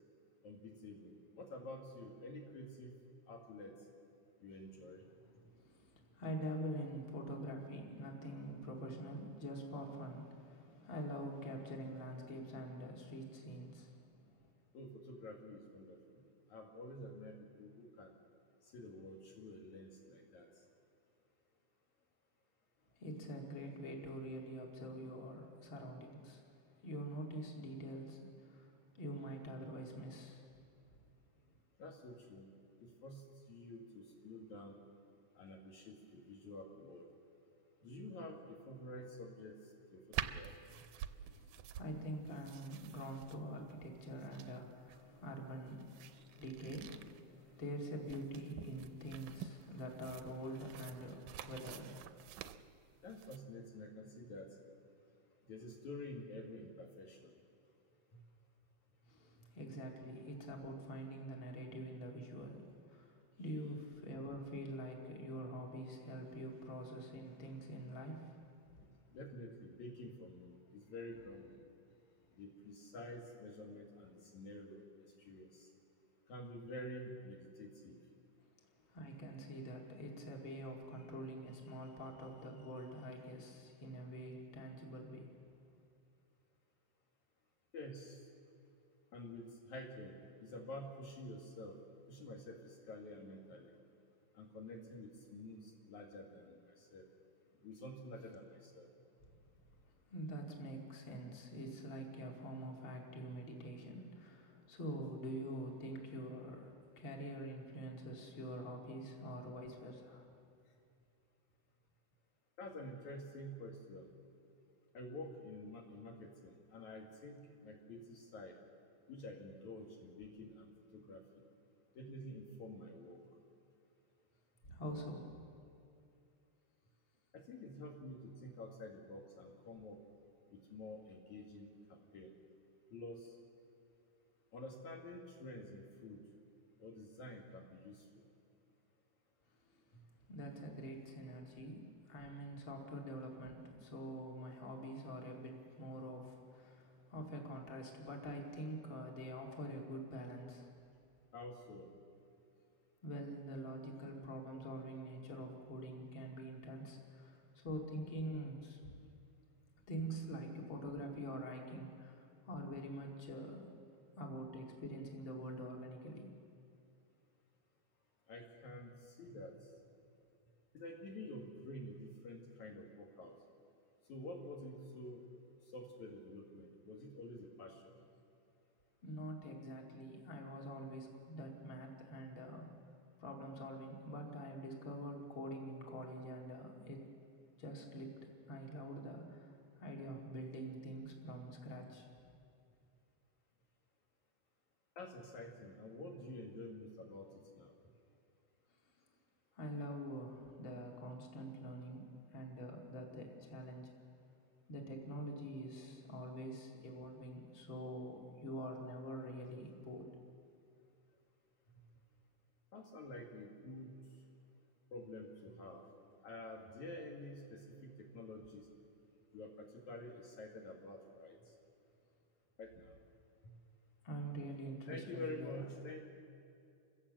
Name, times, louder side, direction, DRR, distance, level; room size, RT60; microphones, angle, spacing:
voice 1, 0.4-2.9 3.3-3.7 4.4-5.0 14.7-16.2 16.5-18.1 18.7-20.5 31.8-32.5 32.8-33.2 33.5-34.8 35.4-37.1 37.8-39.6 39.9-40.5 53.0-54.5 55.4-57.3 69.1-71.6 72.3-75.7 76.3-78.0 87.7-88.2 89.1-91.7 92.1-93.7 94.3-97.1 97.6-98.9 112.6-114.1 114.9-118.5 119.1-121.4 122.0-123.2 127.3-130.0 130.5-132.3 132.9-133.4 134.5-136.2 136.8-138.2 151.3-151.9 168.3-169.5 170.7-173.3 174.1-175.2 175.7-178.1 195.0-197.3 197.6-197.7 212.7-213.9 214.9-215.8 216.2-218.7 219.3-221.4 222.6-223.0 223.4-223.5 224.9-226.1, left 1 dB, 70° left, 0 dB, 3.1 m, -49 dB
voice 2, 5.4-14.5 22.9-26.4 26.8-30.4 30.9-31.0 41.1-52.3 59.1-68.4 68.8-68.9 78.9-85.3 100.1-110.3 124.6-125.4 139.6-139.8 140.3-150.7 153.0-158.9 159.9-163.6 164.2-166.3 179.0-182.7 183.2-187.1 187.6-192.1 199.5-203.9 204.7-210.1 224.0-225.6, right 1 dB, 40° left, 0 dB, 3.0 m, -46 dB
sound 1, 40.1-53.4, right 10 dB, 80° right, 2.2 m, -49 dB
28.0 x 16.5 x 7.6 m, 2.4 s
omnidirectional pair, 3.6 m